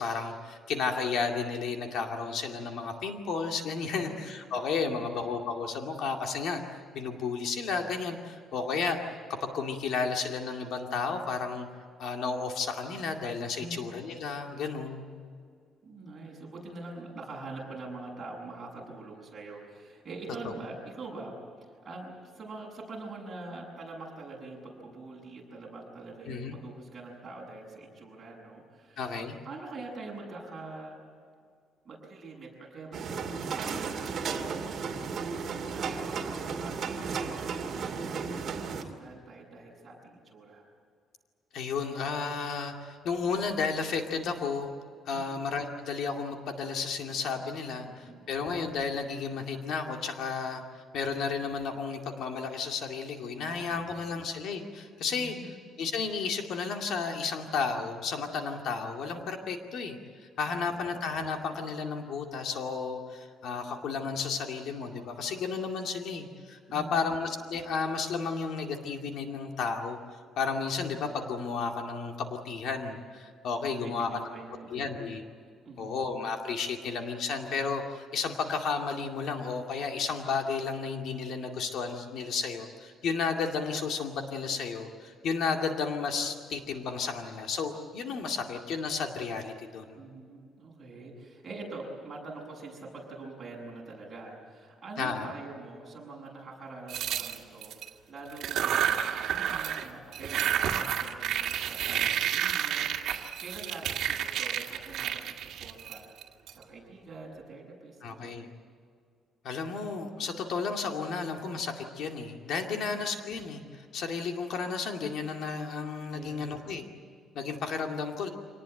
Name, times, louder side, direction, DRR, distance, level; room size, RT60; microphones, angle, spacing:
voice 1, 0.0-9.0 9.4-11.7 12.0-15.1 20.4-20.5 26.3-26.6 29.0-29.4 41.5-44.7 45.1-50.6 50.9-70.0 70.4-74.2 74.7-75.2 75.8-90.0 95.0-95.3 108.0-108.5 109.4-116.9 117.3-118.3, left 5 dB, 65° left, 3 dB, 2.3 m, -33 dB
voice 2, 13.6-14.0 15.8-21.3 21.7-29.1 29.4-31.0 31.8-34.9 35.7-38.2 38.5-40.6 45.1-45.4 47.8-48.4 53.4-53.9 55.1-55.5 60.8-60.9 66.7-67.2 73.7-75.0 75.7-76.0 90.0-106.0 106.5-108.5 112.8-112.9 116.1-116.7, right 3 dB, 20° right, -2 dB, 7.4 m, -44 dB
sound 1, 32.9-38.8, right 5 dB, 40° right, 2.5 m, -34 dB
sound 2, 96.9-97.9 98.3-99.9 100.1-106.5, right 10 dB, 65° right, 2.1 m, -30 dB
26.0 x 19.5 x 9.0 m, 2.1 s
cardioid pair, 170°, 0 cm